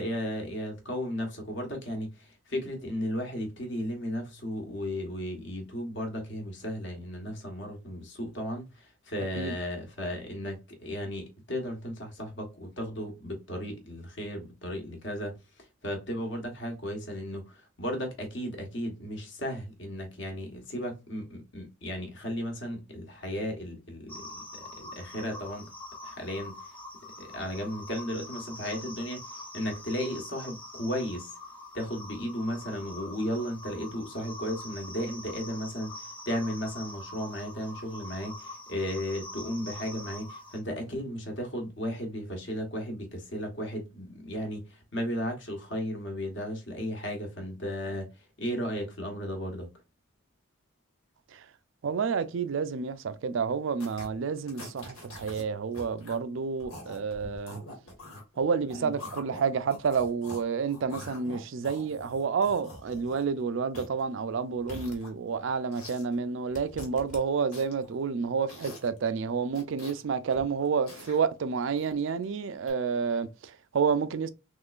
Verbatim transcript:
يا يا تقوّم نَفْسك، وبرضك يعني فكرة إن الواحد يبتدي يلِم نَفْسه و ويتوب برضك هي مش سهلة، يعني إن النَفْس أمّارة بالسوء طبعًا، ف أكيد. فإنّك يعني تقدر تنصح صاحبك وتاخده بالطريق للخير، بالطريق لكذا، فبتبقى برضك حاجة كويسة، لإنه برضك أكيد، أكيد مش سهل إنّك يعني سيبك م م م يعني خلّي مثلًا الحياة ال ال الآخرة طبعًا حاليًا على جنب، بنتكلّم دلوقتي مثلًا في حياة الدنيا، إنّك تلاقي صاحب كويس تاخد بإيده مثلًا و ويالّا أنت لقيته صاحب كويس وإنّك ده أنت قادر مثلًا تعمل مثلًا مشروع معاه، تعمل شغل معاه، آآ تقوم بحاجة معاه، فأنت أكيد مش هتاخد واحد بيفشّلك، واحد بيكسّلك، واحد يعني ما بيدعكش الخير، ما بيدعكش لأي حاجة، فأنت إيه رأيك في الأمر ده برضك؟ والله أكيد لازم يحصل كده، هو ما لازم الصاحب في الحياة هو برضه آآ هو اللي بيساعدك في كل حاجة، حتى لو أنت مثلًا مش زي هو آه، الوالد والوالدة طبعًا أو الأب والأم بيبقوا أعلى مكانة منه، لكن برضه هو زي ما تقول إن هو في حتة تانية، هو ممكن يسمع كلامه هو في وقت معين يعني آآ، هو ممكن يس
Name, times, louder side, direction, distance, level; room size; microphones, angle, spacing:
voice 1, 0.0-15.4 15.8-25.7 26.0-26.6 27.2-31.4 31.7-49.7 58.7-58.9, equal, 55° left, 1.1 m, -35 dB
cicadas long, 24.1-40.6, left 2 dB, 5° left, 0.6 m, -44 dB
voice 2, 51.8-57.6 58.4-74.3, right 5 dB, 65° right, 0.4 m, -29 dB
sound 1, 53.8-54.1 54.4-55.4 55.7-56.2 56.6-60.4 60.7-63.4 63.7-64.0 64.5-65.4 65.7-66.2 66.5-67.0 67.5-67.9 68.5-69.0 69.5-70.0 70.3-71.2 71.8-72.1 72.7-72.8, left 1 dB, 85° left, 1.5 m, -45 dB
sound 2, 64.6-65.1 66.4-67.3 70.3-70.4, equal, 35° left, 1.2 m, -48 dB
3.6 x 3.1 x 2.4 m
head